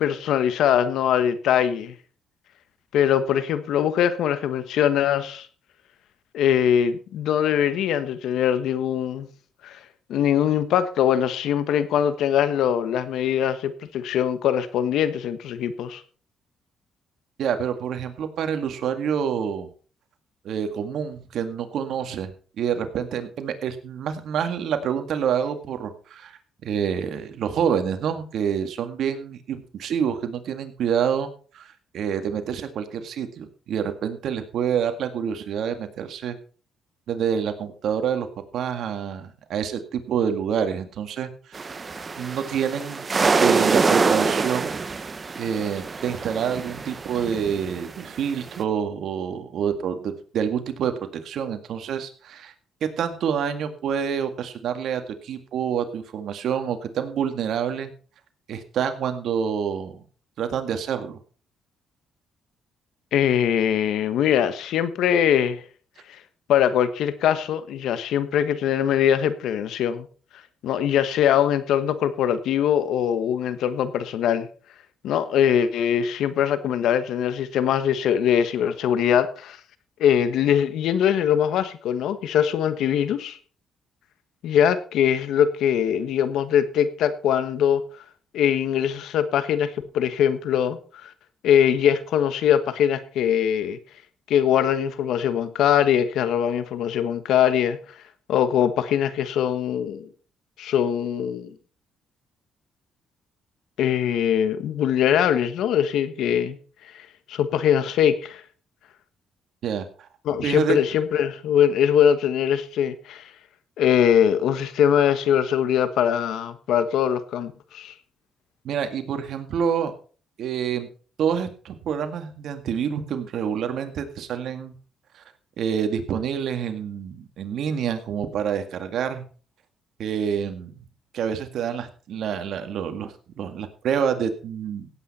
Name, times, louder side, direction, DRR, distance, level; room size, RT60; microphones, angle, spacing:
voice 1, 0.0-1.9 2.9-5.5 6.3-9.3 9.6-9.8 10.1-16.0 63.1-65.6 66.5-70.1 70.6-74.5 75.0-79.6 80.0-83.4 84.4-87.8 88.3-91.1 91.4-93.8 94.3-97.8 98.3-100.1 100.6-101.5 103.8-106.6 106.9-108.4 110.2-113.2 113.8-117.9, left 9 dB, 80° left, 13 dB, 1.3 m, -22 dB
voice 2, 17.4-19.7 20.4-31.3 31.5-36.4 37.1-38.3 38.5-41.7 42.2-44.7 45.4-52.5 52.8-57.9 58.5-60.0 60.4-61.2 109.6-109.9 110.4-110.8 118.6-119.9 120.4-120.9 121.2-124.7 125.6-129.2 130.0-130.7 131.1-134.9, right 8 dB, 70° right, 8 dB, 1.9 m, -27 dB
sound 1, 41.5-48.6, right 4 dB, 35° right, 1.1 m, -25 dB
16.5 x 8.6 x 4.3 m, 0.40 s
cardioid pair, 90°, 0 cm